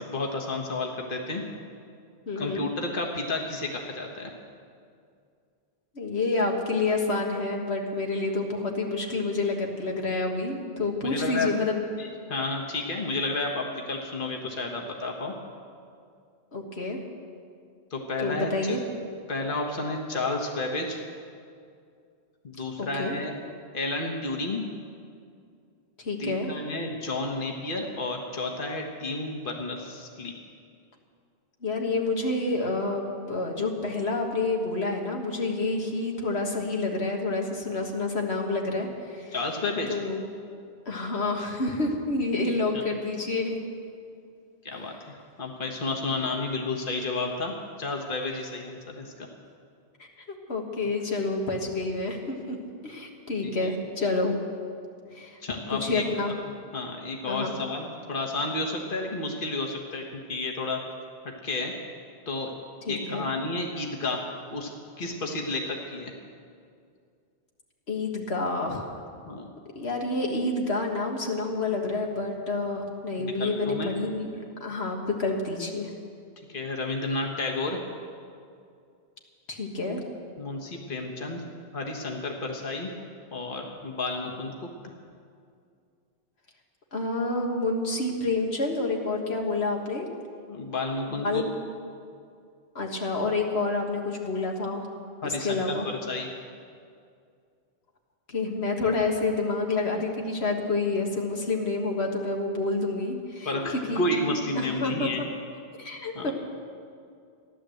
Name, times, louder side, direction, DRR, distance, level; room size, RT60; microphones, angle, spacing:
voice 1, 0.0-1.4 2.3-4.3 11.0-11.5 12.0-15.3 17.9-18.8 19.3-21.0 22.4-23.3 23.7-24.7 26.2-30.3 39.3-40.0 42.7-42.8 44.6-49.3 53.4-53.7 55.4-56.0 56.7-60.8 61.4-61.7 62.3-62.5 62.9-64.2 64.5-64.7 65.0-66.1 69.3-69.5 73.2-73.9 76.5-77.8 80.4-81.4 81.7-82.9 83.3-84.7 90.5-91.4 95.2-96.3 103.4-105.2 106.1-106.3, left 2 dB, 55° left, 1 dB, 1.7 m, -31 dB
voice 2, 2.3-2.7 6.0-11.8 16.5-17.0 18.2-18.8 22.8-23.2 26.0-26.5 31.6-39.3 39.9-40.2 40.9-43.6 50.5-52.6 52.8-54.4 55.1-55.4 55.7-56.3 57.3-57.6 62.9-63.2 67.9-68.8 69.8-74.3 74.6-75.9 79.5-80.0 86.9-90.1 91.2-91.6 92.8-94.9 95.2-95.9 98.3-103.6 103.9-105.1 105.8-106.3, left 3 dB, 85° left, 0 dB, 1.9 m, -28 dB
15.5 x 11.5 x 7.9 m, 2.3 s
omnidirectional pair, 1.1 m